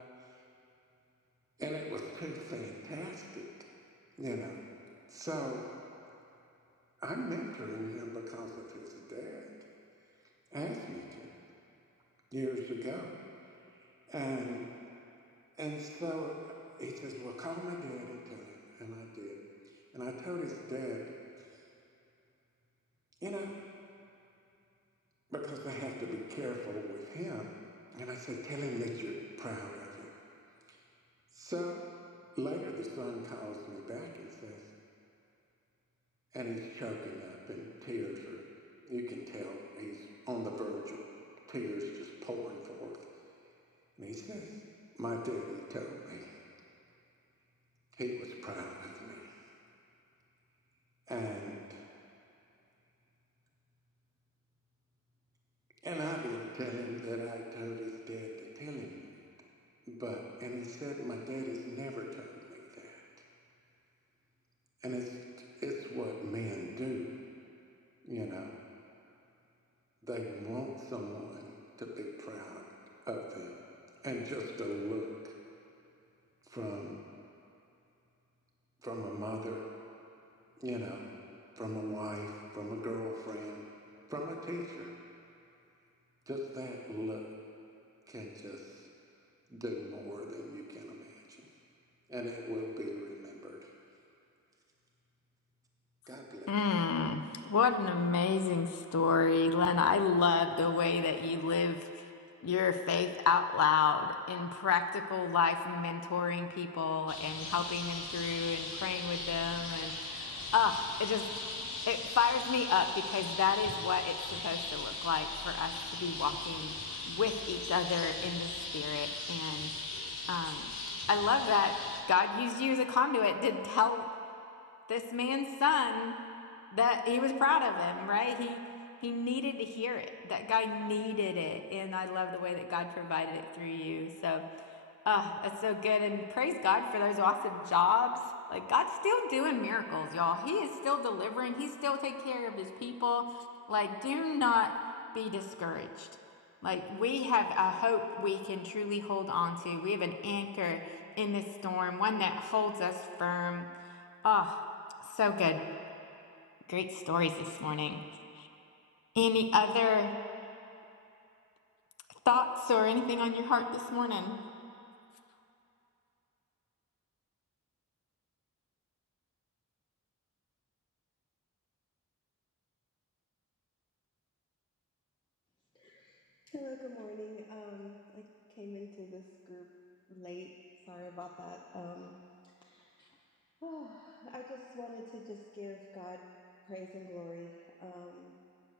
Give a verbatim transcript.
And it was pretty fantastic, you know. So I'm mentoring him because of his dad asked me to years ago. And, and so he says, well, call my dad and tell him. And I did. And I told his dad, you know, because I have to be careful with him. And I said, tell him that you're proud of him. So later the son calls me back and says, and he's choking up and tears are, you can tell he's on the verge of tears just pouring forth. And he says, my daddy told me he was proud of me. And, and I didn't tell him that I told his dad to tell him that. But, and he said, my daddy's never told me that. And it's, it's what men do, you know. They want someone to be proud of them. And just a look from, from a mother, you know, from a wife, from a girlfriend, from a teacher. Just that look can just do more than you can imagine. And it will be remembered. God bless. Mm, what an amazing story, Len. I love the way that you live your faith out loud in practical life, mentoring people and helping them through and praying with them. And uh, it just, it fires me up because that is what it's supposed to look like for us to be walking with each other in the Spirit. And um, I love that God used you as a conduit to tell this man's son that he was proud of him, right? He He needed to hear it. That guy needed it. And I love the way that God provided it through you. So, uh, that's so good. And praise God for those awesome jobs. Like, God's still doing miracles, y'all. He is still delivering. He's still taking care of his people. Like, do not be discouraged. Like, we have a hope we can truly hold on to. We have an anchor in this storm, one that holds us firm. Oh, so good. Great stories this morning. Any other thoughts or anything on your heart this morning? Hello, good morning. Um, I came into this group late. Sorry about that. Um, oh, I just wanted to just give God praise and glory. Um,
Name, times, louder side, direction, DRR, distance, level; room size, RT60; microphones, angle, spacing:
voice 1, 1.6-3.4 4.2-4.6 5.1-5.7 7.0-9.5 10.5-11.2 12.3-13.1 13.8-14.6 15.6-16.4 16.8-19.4 19.7-21.0 23.2-23.6 25.3-27.5 27.9-30.1 30.7-30.8 31.3-31.8 32.3-34.6 36.3-38.4 38.8-41.0 41.5-43.0 44.0-44.6 45.0-46.4 47.9-49.4 51.1-51.8 55.8-59.1 59.9-63.0 64.8-65.2 65.6-67.1 68.0-68.5 70.0-72.7 73.1-73.6 74.0-75.3 76.4-77.0 78.8-79.7 80.6-81.2 81.6-83.6 84.1-84.9 86.3-87.2 88.1-88.9 89.5-91.4 92.1-93.7 96.1-96.6 97.3-97.5, equal, 15° right, 0 dB, 0.8 m, -40 dB
voice 2, 96.5-101.9 102.4-110.2 110.5-111.3 111.9-116.7 117.1-119.7 120.3-120.7 121.1-121.8 122.1-124.1 124.9-126.1 126.7-128.6 129.0-134.4 135.1-138.2 138.5-143.4 143.7-144.7 145.1-146.1 146.6-153.7 154.2-154.6 155.2-155.6 156.7-158.0 158.4-158.5 159.2-160.1 162.3-164.4, left 6 dB, 85° left, 10 dB, 0.5 m, -30 dB
sound 1, 107.1-122.0, left 2 dB, 60° left, 1.4 m, -39 dB
voice 3, 175.7-179.7 180.1-180.5 180.9-182.1 182.4-183.2 183.6-186.3 186.7-188.3, left 2 dB, 20° left, -1 dB, 0.4 m, -47 dB
9.0 x 7.0 x 6.4 m, 2.7 s
head